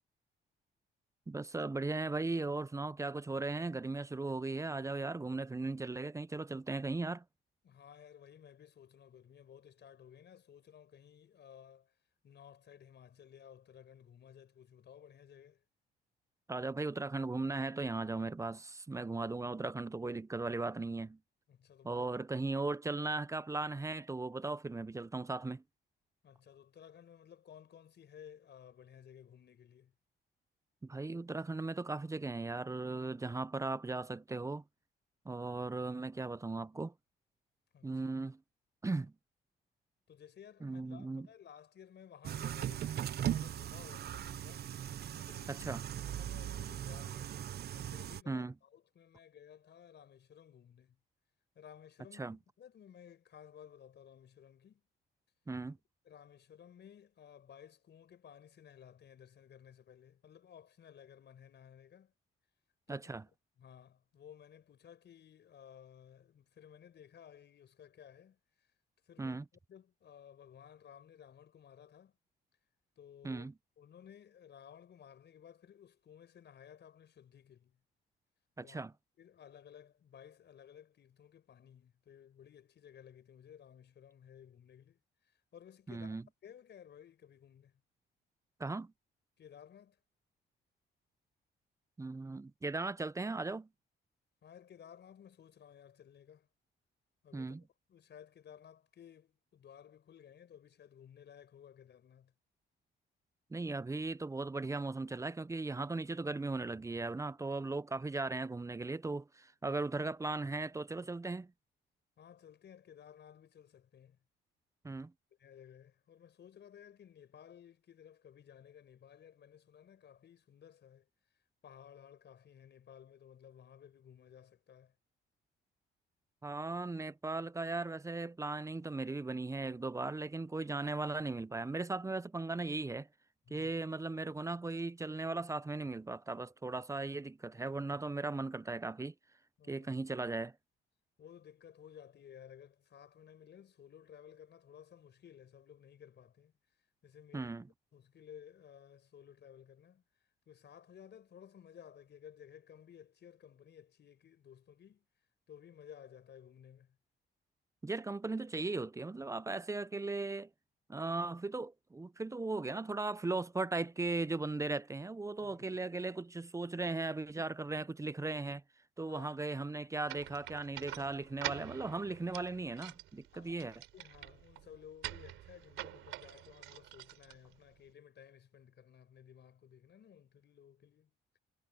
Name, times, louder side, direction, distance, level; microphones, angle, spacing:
voice 1, 1.3-7.2 16.5-21.2 21.8-25.6 30.8-34.6 35.3-36.9 37.8-38.4 38.8-39.1 40.6-41.3 45.5-45.8 48.3-48.5 52.2-52.4 55.5-55.8 62.9-63.2 69.2-69.4 73.2-73.5 78.6-78.9 85.9-86.2 88.6-88.9 92.0-93.7 97.3-97.6 103.5-111.5 114.8-115.1 126.4-133.1 133.5-139.1 139.7-140.5 147.3-147.6 157.8-160.5 160.9-168.6 169.0-173.8, right 3 dB, 15° right, 0.6 m, -37 dB
voice 2, 7.6-11.9 12.2-15.6 21.5-22.1 26.2-29.9 37.7-37.9 40.1-44.7 45.3-45.6 46.0-48.5 48.7-51.0 51.6-54.8 56.0-62.1 62.9-63.1 63.6-68.4 69.1-69.4 69.7-72.1 73.0-73.5 73.8-77.8 78.6-78.8 79.2-85.0 85.5-86.2 86.4-87.8 89.4-90.0 94.4-96.5 97.2-97.6 97.9-102.3 112.2-114.2 115.4-121.0 121.6-124.9 133.5-133.7 136.8-136.9 139.6-139.9 141.2-146.5 147.0-147.5 147.9-150.0 150.5-155.0 155.5-157.0 165.4-165.7 169.1-169.4 173.3-173.6 173.9-181.1, left 9 dB, 60° left, 5.8 m, -56 dB
sound 1, 42.2-48.2, right 10 dB, 55° right, 0.6 m, -39 dB
sound 2, 170.1-177.9, right 14 dB, 90° right, 3.7 m, -46 dB
cardioid pair, 90°, 20 cm